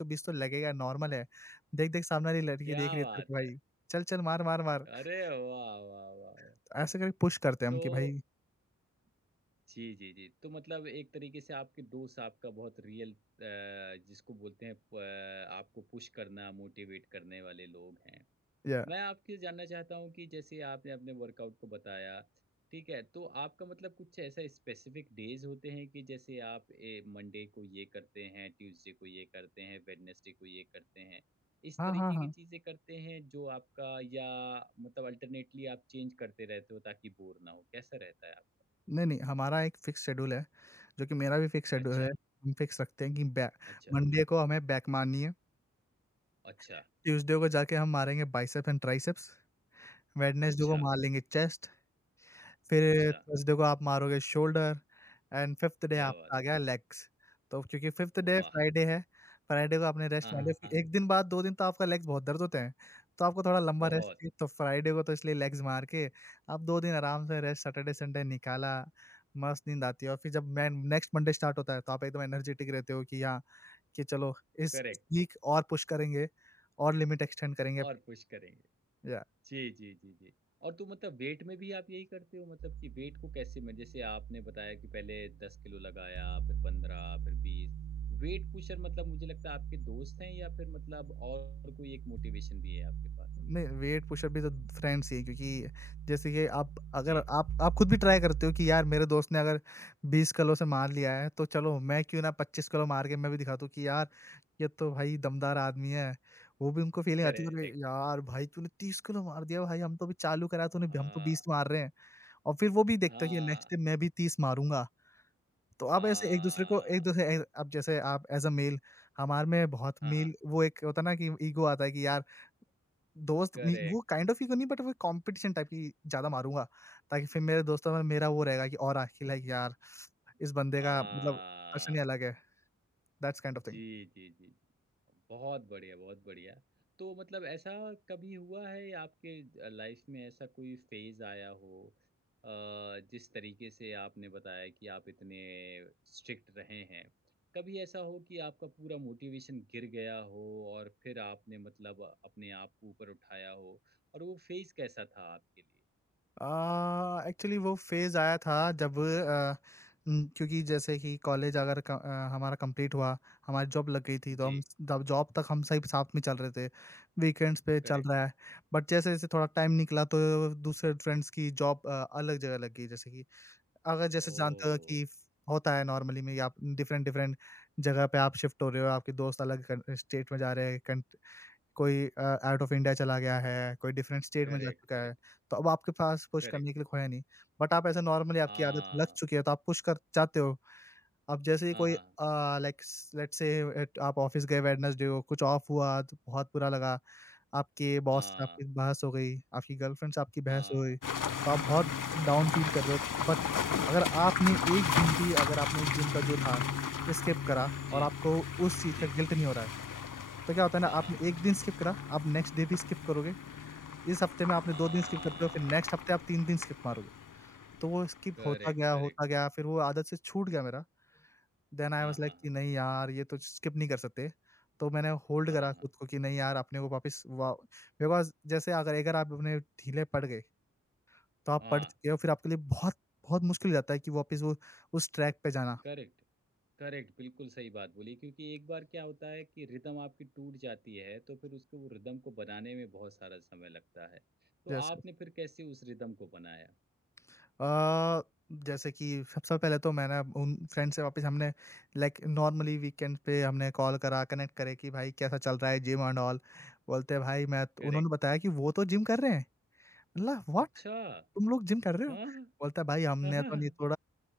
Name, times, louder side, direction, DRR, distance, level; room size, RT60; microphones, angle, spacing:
voice 1, 0.0-3.6 3.9-4.9 6.7-8.2 18.6-18.9 31.8-32.3 38.9-42.2 42.4-45.3 47.0-49.3 49.8-51.7 52.3-57.1 57.5-64.0 64.4-74.8 75.1-76.3 76.8-77.8 79.0-79.2 93.4-114.9 115.8-122.5 123.2-130.1 130.4-131.4 131.7-132.4 133.2-133.8 156.4-173.6 173.8-175.1 175.5-190.9 191.3-201.0 201.4-203.4 203.6-209.7 210.5-213.4 213.7-217.1 217.8-220.8 221.7-224.3 224.8-225.7 226.1-230.4 231.5-232.9 233.2-235.8 244.7-244.8 247.3-248.2 248.5-259.4 260.1-260.7 261.4-262.2 262.6-264.0, left 1 dB, 10° left, 2.5 m, -32 dB
voice 2, 2.7-3.5 4.9-6.5 7.7-8.1 9.7-18.2 18.9-22.3 22.7-31.2 31.6-38.4 41.8-42.1 43.9-44.0 46.4-46.9 50.6-50.9 53.1-53.2 56.0-56.3 58.2-58.6 60.2-60.8 63.8-64.2 74.7-75.0 77.8-78.6 79.5-80.3 80.6-87.7 88.1-93.3 97.0-97.2 107.2-107.7 110.8-111.4 113.1-113.7 115.9-117.0 120.0-120.3 123.6-124.0 130.7-132.0 133.5-134.5 135.3-136.6 137.0-141.9 142.4-147.1 147.5-155.4 164.3-164.6 167.8-168.0 174.2-175.0 184.5-185.1 186.4-186.6 188.5-189.2 191.7-192.1 198.1-198.6 200.5-201.0 207.8-208.1 208.9-209.1 210.8-211.1 214.7-215.9 218.4-219.1 222.0-222.5 225.5-225.8 231.6-231.9 235.8-236.1 236.8-244.2 244.7-246.7 257.8-258.0 260.6-261.3 262.1-262.5 263.2-263.7, right 2 dB, 30° right, 7.1 m, -45 dB
sound 1, 82.6-99.0, right 9 dB, 85° right, 0.9 m, -40 dB
Car Driveby Volvo Saloon Puddles-Mud-Gravel, 201.0-218.2, left 7 dB, 85° left, 2.3 m, -35 dB
open air
cardioid pair, 45°, 31 cm